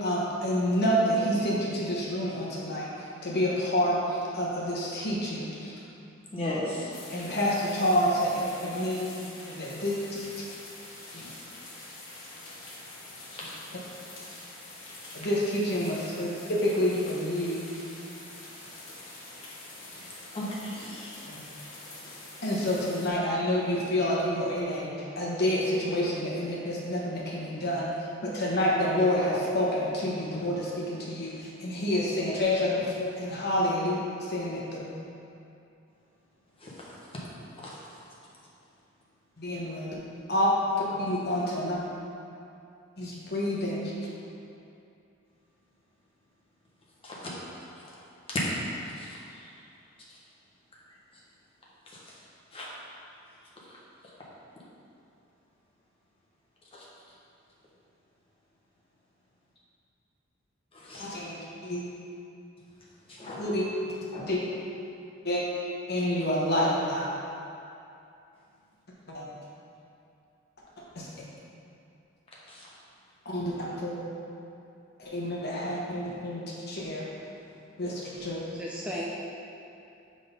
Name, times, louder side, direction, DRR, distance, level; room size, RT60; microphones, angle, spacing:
voice 1, 0.0-5.7 7.1-10.0 10.4-10.5 11.1-11.2 13.7-13.8 15.1-17.6 21.3-21.4 22.4-24.9 25.2-27.9 28.2-35.0 39.4-40.0 40.3-41.8 43.0-43.8 61.0-61.8 63.4-64.4 65.2-65.4 65.9-67.1 69.1-69.2 70.9-71.1 73.2-74.2 75.0-77.1 77.8-78.4, left 1 dB, 55° left, -5 dB, 1.2 m, -28 dB
voice 2, 6.3-6.9 11.1-11.3 13.3-13.6 20.3-21.2 36.6-36.7 37.6-37.7 47.0-47.3 49.0-49.1 51.9-52.0 52.5-52.6 60.7-61.1 63.1-63.4 64.1-64.3 72.5-72.6, left 1 dB, 30° left, -6 dB, 1.3 m, -36 dB
sound 1, 6.9-23.1, left 2 dB, 75° left, 1.4 m, -45 dB
voice 3, 78.5-79.0, equal, 5° right, -5 dB, 0.4 m, -36 dB
6.2 x 3.8 x 5.3 m, 2.7 s
head